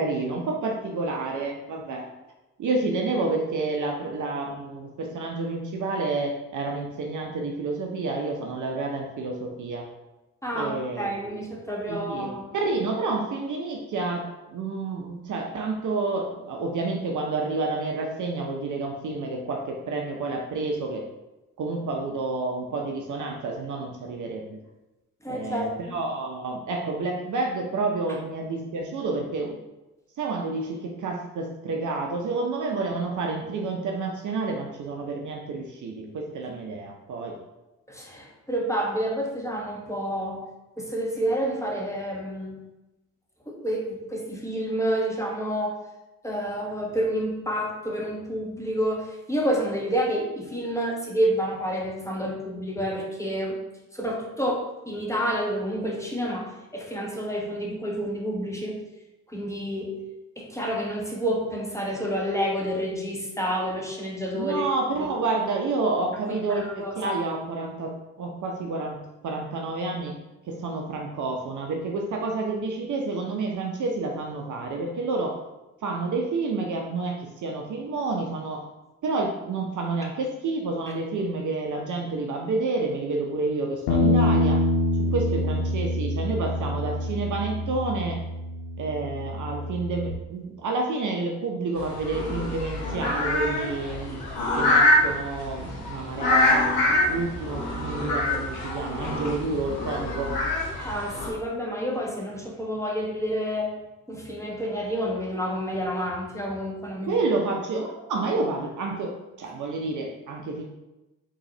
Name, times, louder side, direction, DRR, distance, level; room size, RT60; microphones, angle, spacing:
voice 1, 0.0-2.1 2.6-9.9 10.5-11.5 11.9-21.1 21.6-24.6 25.3-29.6 30.2-37.4 64.3-67.9 68.2-70.2 70.4-75.4 75.8-78.6 79.0-84.6 85.0-88.2 88.8-94.3 94.5-96.7 97.1-100.4 107.1-110.6, right 3 dB, 45° right, 1 dB, 0.6 m, -29 dB
voice 2, 10.4-12.5 25.2-25.7 37.9-40.4 40.8-42.6 43.5-45.8 46.2-53.6 53.9-58.8 59.3-60.0 60.4-64.6 65.0-65.1 66.5-67.2 100.8-103.8 104.1-107.2, equal, 5° left, -2 dB, 1.0 m, -29 dB
Bass guitar, 83.9-90.1, left 1 dB, 80° left, 0.8 m, -26 dB
sound 1, 91.8-101.3, left 1 dB, 55° left, 1.1 m, -25 dB
3.8 x 3.1 x 2.8 m, 1.0 s
hypercardioid pair, 45°, 43 cm